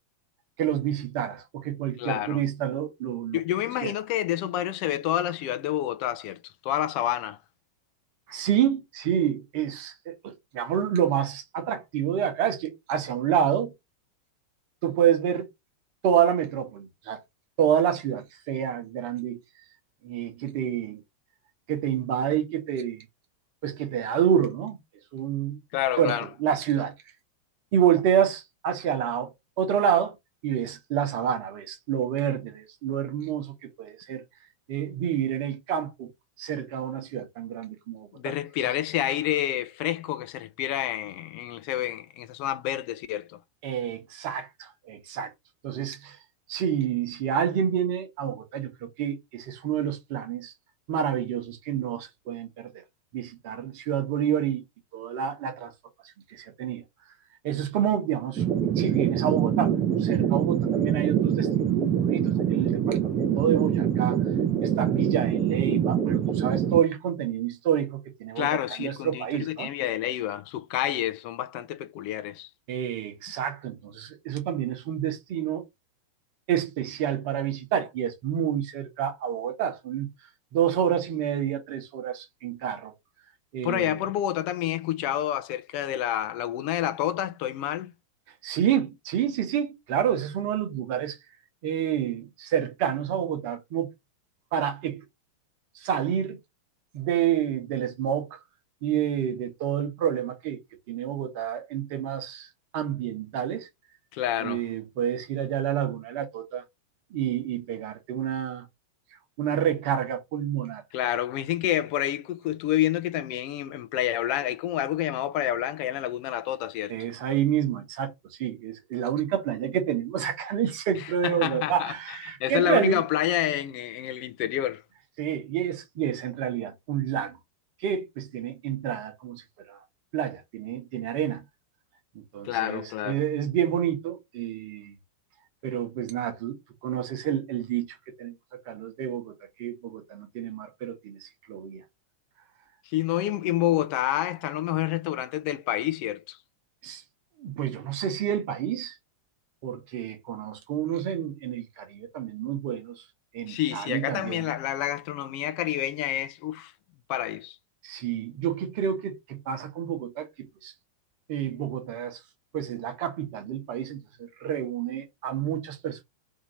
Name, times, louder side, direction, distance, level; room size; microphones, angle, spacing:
voice 1, 0.6-3.4 3.8-3.9 8.3-13.7 14.8-15.5 16.0-17.2 17.6-19.4 20.0-21.0 21.7-23.0 23.6-24.8 25.1-25.6 26.0-26.9 27.7-29.3 29.6-30.1 30.4-34.2 34.7-36.1 36.4-38.3 43.6-45.3 45.6-46.2 46.5-50.5 50.9-52.8 53.1-54.6 54.9-55.7 56.3-56.8 57.4-58.4 58.8-59.7 60.0-63.0 63.3-64.2 64.6-69.7 72.7-75.6 76.5-80.1 80.5-82.9 83.5-84.0 88.4-91.2 91.6-93.9 94.5-95.0 95.7-96.4 96.9-98.3 98.8-100.6 100.9-102.5 102.7-103.7 104.4-106.6 107.1-108.7 109.4-110.8 116.9-118.1 118.4-123.0 125.2-127.4 127.8-129.8 130.1-131.4 132.3-134.9 135.6-136.6 136.8-138.3 138.7-139.3 139.6-141.8 146.8-147.0 147.4-148.9 149.6-153.0 153.3-154.5 157.8-160.7 161.3-162.2 162.5-166.0, right 9 dB, 45° right, 1.0 m, -28 dB
voice 2, 2.0-2.4 3.3-7.4 25.7-26.2 38.1-43.3 68.4-72.5 83.6-87.9 104.1-104.6 110.9-116.9 121.2-121.9 122.3-124.8 132.4-133.2 142.9-146.4 153.5-156.7 157.1-157.6, left 12 dB, 45° left, 0.5 m, -28 dB
sound 1, 58.4-66.8, right 9 dB, 30° right, 0.6 m, -24 dB
2.8 x 2.8 x 4.0 m
figure-of-eight pair, 90°, 0 cm